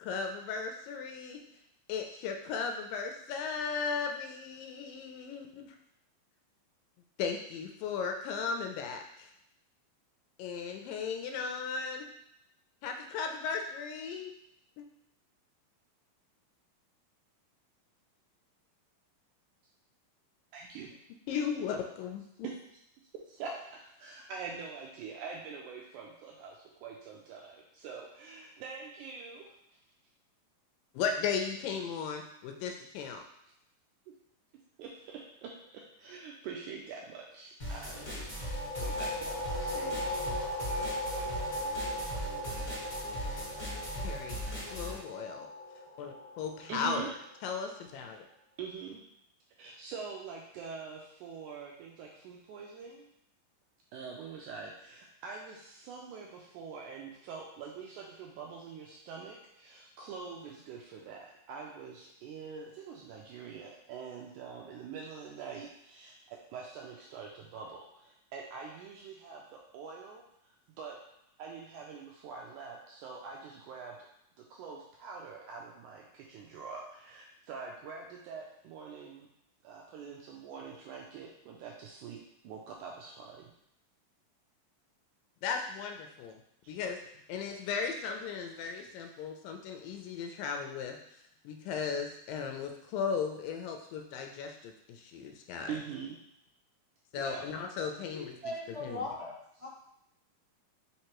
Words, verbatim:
Clubversary. It's your Clubversary. Thank you for coming back and hanging on. Happy Clubversary. Thank you. You're welcome. I had no idea. I had been away from Clubhouse for quite some time. So, thank you. What day you came on with this account? Appreciate that much. Harry, slow oil. Full power. Mm-hmm. Tell us about it. Mm-hmm. So, like, uh, for things like food poisoning, uh, where was I? I was somewhere before and felt like when you start to feel bubbles in your stomach, clove is good for that. I was in, I think it was Nigeria, and um, in the middle of the night, my stomach started to bubble. And I usually have the oil, but I didn't have any before I left, so I just grabbed the clove powder out of my kitchen drawer. So I grabbed it that morning, uh, put it in some water, drank it, went back to sleep, woke up, I was fine. That's wonderful. Because, and it's very something, it's very simple, something easy to travel with, because um, with clove, it helps with digestive issues, guys. Mm-hmm. So, and also pain relief, depending.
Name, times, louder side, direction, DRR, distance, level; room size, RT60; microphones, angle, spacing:
voice 1, 0.0-1.4 1.9-5.8 7.2-9.3 10.4-12.1 12.8-14.3 14.8-14.9 21.3-22.2 30.9-33.2 44.0-44.4 44.7-45.5 46.0-47.1 47.4-48.3 85.4-86.3 86.7-87.0 87.3-91.0 91.4-95.8 97.1-98.4 98.8-99.1, left 6 dB, 80° left, 4 dB, 2.2 m, -36 dB
voice 2, 20.5-20.9 22.4-22.5 23.1-29.5 34.8-38.5 38.8-40.4 46.7-47.1 48.6-49.0 49.6-53.1 53.9-70.5 70.8-71.0 71.4-74.0 74.4-79.3 79.6-83.4 86.6-86.7 95.7-96.2 97.1-97.4, right 5 dB, 80° right, -2 dB, 1.8 m, -45 dB
sound 1, 37.6-45.0, equal, 45° left, 0.6 m, -39 dB
sound 2, 38.2-47.6, equal, 60° left, 1.0 m, -38 dB
voice 3, 98.1-99.7, left 2 dB, 20° right, -11 dB, 0.8 m, -40 dB
5.6 x 3.2 x 3.0 m, 0.76 s
omnidirectional pair, 3.9 m